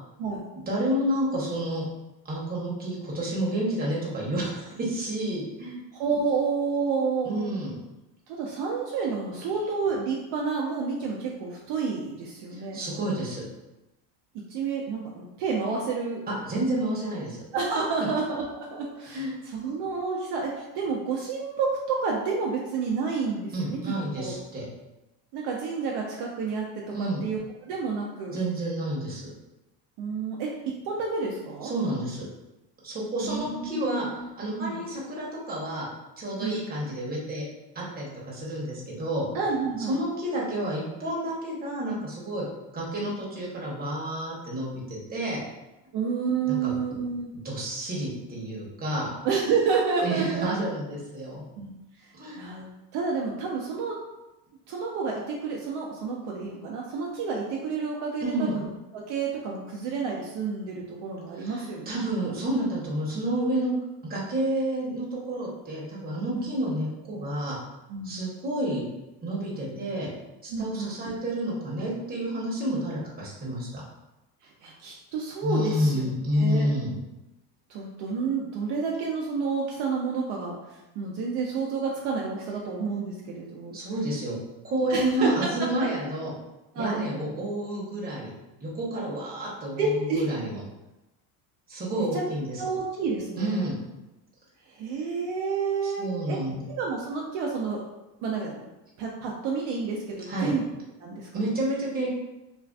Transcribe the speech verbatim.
はい。誰もなんかその「あ、この木、今年も元気だね」とか言わないし。ほうおお。うん。たださんじゅうえんだから相当立派な、もう幹も結構太いですよね。すごいです。いちめなんか手回せるあ、全然回せないです。その大きさ、え、でもご神木とかでも別にないんですよね、うん、ないんですきっと。って。なんか神社が近くにあってとかっうん。ていうことでもなく。全然ないんです。うーん、え、いっぽんだけですか？そうなんです。そこその木は、ええ。あの、うん。周りに桜とかはちょうどいいうん。感じで植えてあったりとかするんですけど、うん、はいはい。その木だけはいっぽんだけがなんかすごい崖の途中からバーって伸びてて、うなんかーん。どっしりっていうか、ええ、あるんですよ。うん。いや、ただでも多分そのその子がいてくれそのその子でいいのかな、その木がいてくれるおかげで多うん。分崖とかが崩れないで済んでるところもありますよね、多きっと。分そうなんだと思う。その上の崖のところって、多分あの木の根っこがうん。すごい伸びてて、うんうん。下を支えてるのかねっていう話も誰かがしてました。いや、きっとうそうですよん、ね。うん。とどんどれだけのその大きさのものかが、もう全然想像がつかない大きさだと思うんですけれど。そうですよ。公園のあずまやの屋はい。根を覆うぐらい、横からわっとえ、覆うぐえ。らいのすごい大めちゃくちきいんです。ゃ大きいですね。うん。へえ。そうえ、なん今もその木はその、ま、なんか、ぱぱっと見でいいんですけど、はい。元気なんですか？めちゃめちゃげ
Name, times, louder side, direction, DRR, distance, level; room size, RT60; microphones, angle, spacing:
voice 1, 0.7-1.8 2.3-5.8 7.2-7.8 12.5-13.4 16.4-17.4 19.1-19.4 23.5-24.7 26.9-27.2 28.3-29.2 31.6-32.2 32.8-34.1 34.4-35.9 36.2-37.4 37.7-39.2 39.9-42.4 42.7-45.4 46.4-46.7 47.4-49.1 50.0-51.4 52.1-52.5 58.2-58.6 61.3-63.7 64.1-67.6 68.0-68.8 69.2-70.1 70.4-73.8 75.4-77.0 83.7-84.4 84.6-86.3 86.8-88.3 88.6-90.6 91.7-92.6 93.4-93.7 95.8-96.6 100.3-100.5 101.3-102.1, right 1 dB, 20° right, -5 dB, 0.9 m, -30 dB
voice 2, 5.9-7.5 8.3-12.8 14.5-16.2 16.9-17.0 17.5-24.4 25.3-28.4 30.0-30.5 30.8-31.7 33.2-34.2 34.6-34.8 36.4-36.6 39.3-40.0 45.9-47.3 49.2-50.5 51.6-51.7 52.4-52.6 52.9-54.0 54.7-58.7 58.9-61.9 62.2-62.4 66.3-66.4 67.9-68.2 70.5-71.1 74.6-76.7 77.7-80.6 81.0-83.8 84.9-85.5 86.7-87.0 89.8-90.2 92.0-92.2 92.6-93.7 94.7-96.4 96.7-97.8 98.2-98.6 99.0-100.6 101.0-101.6, right 5 dB, 55° right, -2 dB, 0.6 m, -30 dB
2.5 x 2.3 x 2.2 m, 0.99 s
supercardioid pair, 85°, 49 cm